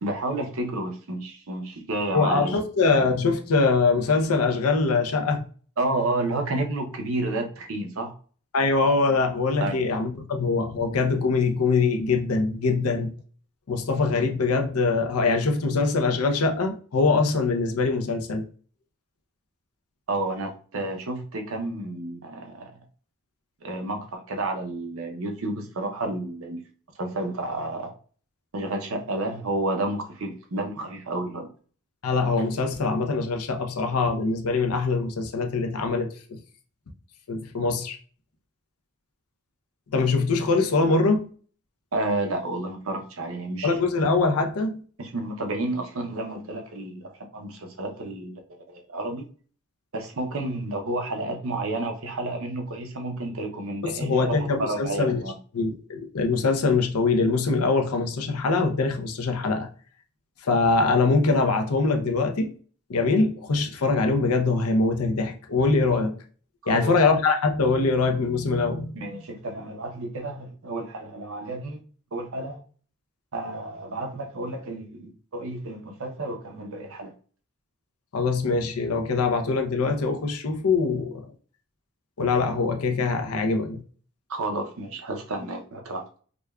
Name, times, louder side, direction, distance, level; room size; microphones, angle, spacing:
voice 1, 0.0-2.6 5.8-8.1 9.6-9.8 20.1-22.7 23.6-26.6 27.0-27.9 28.5-31.5 41.9-43.8 45.0-48.4 48.7-49.3 49.9-55.3 66.6-66.9 68.9-71.8 72.1-72.6 73.3-77.1 84.3-86.0, right 2 dB, 65° right, 0.7 m, -31 dB
voice 2, 2.1-5.4 8.5-13.1 13.7-18.4 32.0-36.4 37.3-38.0 39.9-41.3 43.6-44.8 53.8-55.2 55.5-59.7 60.4-62.5 62.9-66.1 66.7-68.9 78.1-81.1 82.2-83.8, left 3 dB, 85° left, 0.6 m, -23 dB
4.9 x 2.2 x 2.3 m
head